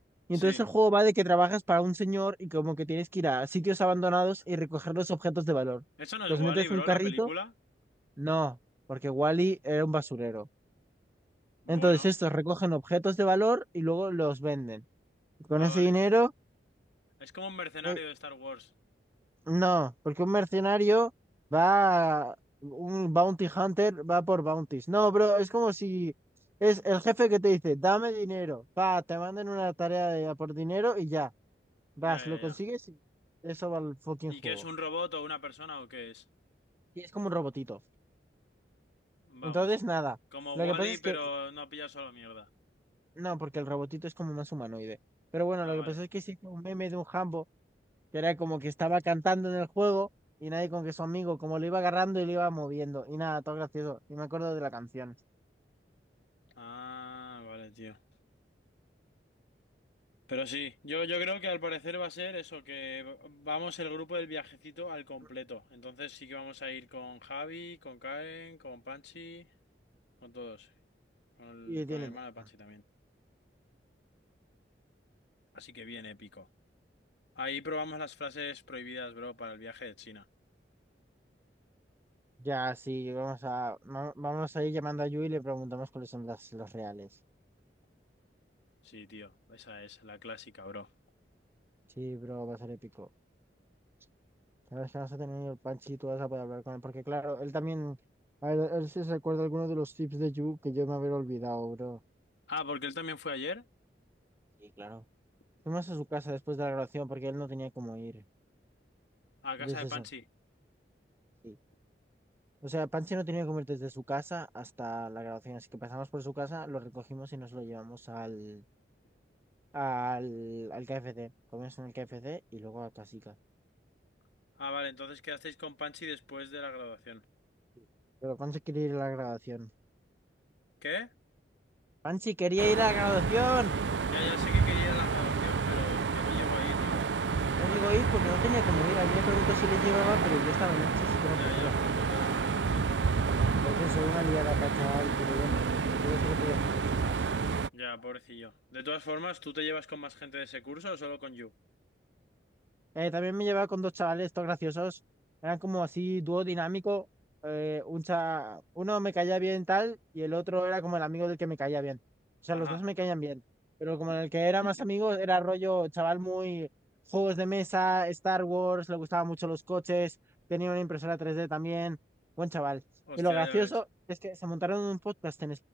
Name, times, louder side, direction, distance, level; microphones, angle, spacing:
voice 1, 0.3-5.8 6.3-7.3 8.2-8.6 8.9-10.5 11.7-14.8 15.5-16.3 17.8-18.0 19.5-21.1 21.5-22.4 22.6-26.1 26.6-31.3 32.0-32.8 33.4-34.6 37.0-37.8 39.4-40.2 40.6-41.2 43.2-45.0 45.3-47.4 48.1-50.1 50.4-55.1 71.7-72.2 82.4-87.1 92.0-93.1 94.7-98.0 98.4-102.0 104.8-105.0 105.7-108.1 109.7-110.0 111.4-111.5 112.6-118.6 119.7-123.0 128.2-129.7 132.0-133.8 137.6-141.7 143.6-145.6 145.9-147.2 153.0-155.0 155.4-157.1 157.4-162.0 162.4-163.4 163.8-166.7 167.1-170.1 170.5-172.0 172.4-172.8 173.2-175.6, right 1 dB, 15° right, 0.5 m, -31 dB
voice 2, 6.0-7.5 11.6-12.1 15.6-15.9 17.2-18.7 32.0-32.6 34.3-36.2 39.3-39.7 40.3-42.5 45.6-46.0 56.6-58.0 60.3-69.5 70.2-70.7 71.4-72.8 75.5-76.5 77.4-80.2 88.8-90.9 102.5-103.6 109.4-110.2 124.6-127.2 130.8-131.1 134.1-137.0 141.3-142.9 147.7-151.5 162.5-162.8 164.1-164.2 164.6-164.7 173.1-173.7, left 4 dB, 75° left, 3.0 m, -39 dB
sound 1, 132.6-147.7, right 5 dB, 85° right, 0.5 m, -29 dB
head